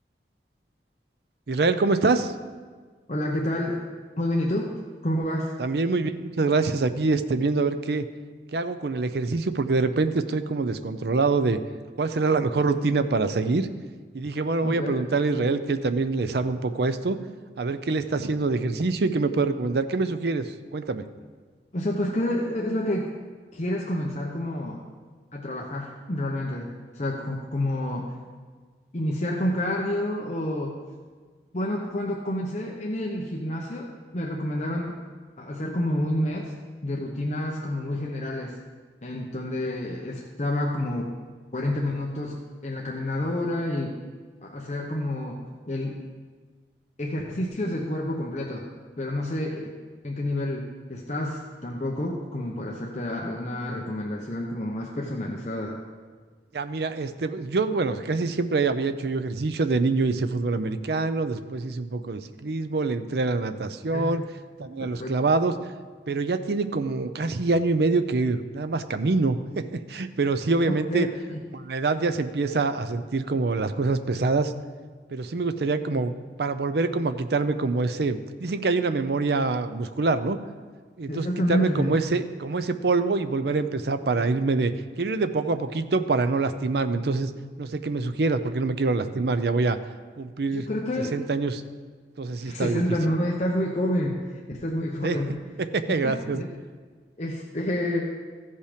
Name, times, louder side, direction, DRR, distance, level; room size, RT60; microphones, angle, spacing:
voice 1, 1.5-2.3 5.6-8.1 8.5-11.6 12.0-13.7 14.1-17.2 17.6-21.0 56.5-64.3 64.6-65.6 66.1-71.1 71.5-74.5 75.1-76.1 76.4-80.4 81.0-87.3 87.6-89.8 90.2-90.7 91.1-91.6 92.2-92.8 95.0-95.2 95.6-96.4, right 3 dB, 65° right, 11 dB, 0.5 m, -25 dB
voice 2, 3.1-3.9 4.2-4.7 5.0-5.5 14.6-15.0 15.3-15.4 21.7-23.1 23.5-24.8 25.3-28.1 28.9-30.8 31.5-33.9 34.1-35.0 35.4-36.5 36.8-38.6 39.0-41.1 41.5-42.4 42.6-43.9 44.4-45.4 45.7-46.0 47.0-48.6 49.0-49.7 50.0-55.8 63.9-64.2 64.8-65.2 70.7-71.4 81.1-82.0 90.5-91.2 92.4-95.4 95.9-96.6 97.2-98.1, left 1 dB, 40° left, -1 dB, 0.8 m, -29 dB
14.5 x 5.5 x 5.1 m, 1.5 s
head